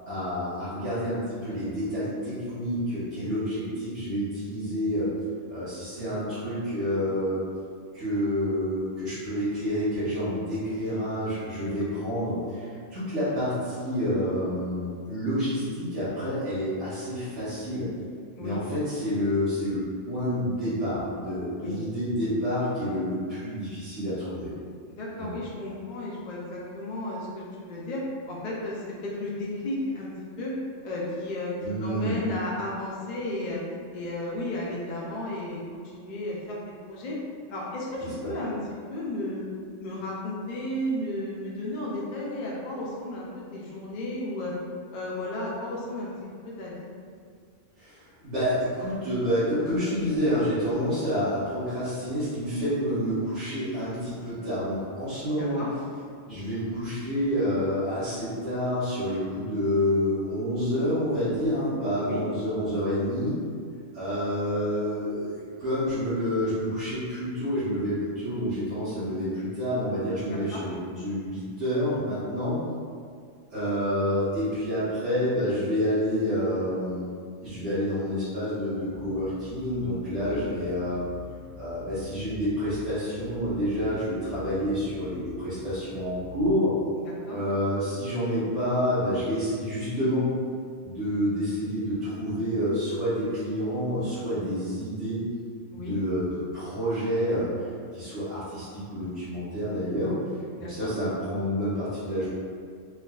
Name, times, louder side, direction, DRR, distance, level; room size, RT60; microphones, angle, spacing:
voice 1, 0.1-5.1 5.5-7.4 7.9-17.9 18.4-24.5 25.2-25.4 31.6-32.2 38.0-38.3 47.8-55.6 56.3-63.4 63.9-72.6 73.5-77.1 77.4-81.0 81.5-86.7 87.3-90.3 90.8-95.2 95.7-100.2 100.6-102.3, equal, 70° right, -15 dB, 1.3 m, -28 dB
voice 2, 24.9-30.1 30.4-30.6 30.8-31.5 31.8-33.6 33.9-36.6 36.9-37.2 37.5-38.6 38.9-39.5 39.8-44.5 44.9-46.9 55.3-55.7 62.0-62.2 70.5-70.6 80.2-80.4 87.0-87.4 95.7-96.0 100.6-100.9, left 1 dB, 65° left, -5 dB, 0.4 m, -34 dB
sound 1, 78.9-86.6, left 4 dB, 85° left, 1.2 m, -45 dB
3.3 x 2.5 x 2.2 m, 2.1 s
omnidirectional pair, 1.3 m